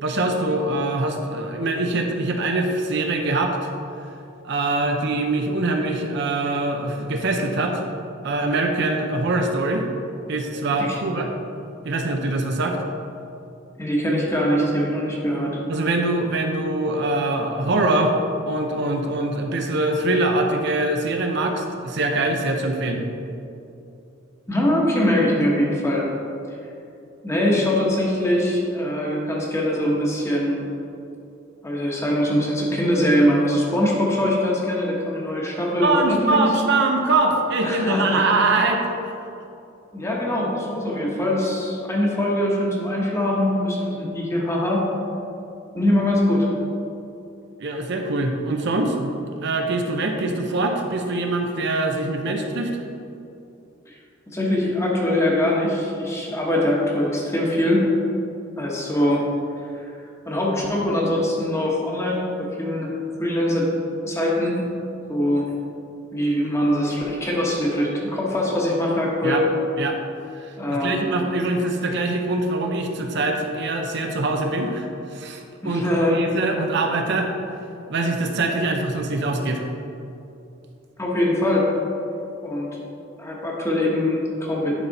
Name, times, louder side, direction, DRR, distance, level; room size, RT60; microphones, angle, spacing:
voice 1, 0.0-3.7 4.4-7.8 8.2-9.8 10.3-11.3 11.8-12.8 15.7-18.2 18.5-23.0 35.8-39.1 47.6-49.2 49.4-52.8 69.2-69.4 69.8-70.0 70.8-75.8 76.1-77.3 77.9-79.6, right 2 dB, 60° right, 3 dB, 0.6 m, -23 dB
voice 2, 13.8-15.6 24.5-26.1 27.2-30.6 31.6-36.4 37.6-38.2 39.9-44.9 45.7-46.5 53.9-54.0 54.3-57.9 58.6-59.2 59.8-59.9 60.2-63.7 64.0-64.5 65.1-65.4 66.1-69.4 70.6-71.2 75.6-76.2 81.0-81.7 82.4-82.7 83.2-84.7, left 1 dB, 15° left, -3 dB, 1.2 m, -22 dB
10.0 x 4.1 x 4.1 m, 2.7 s
head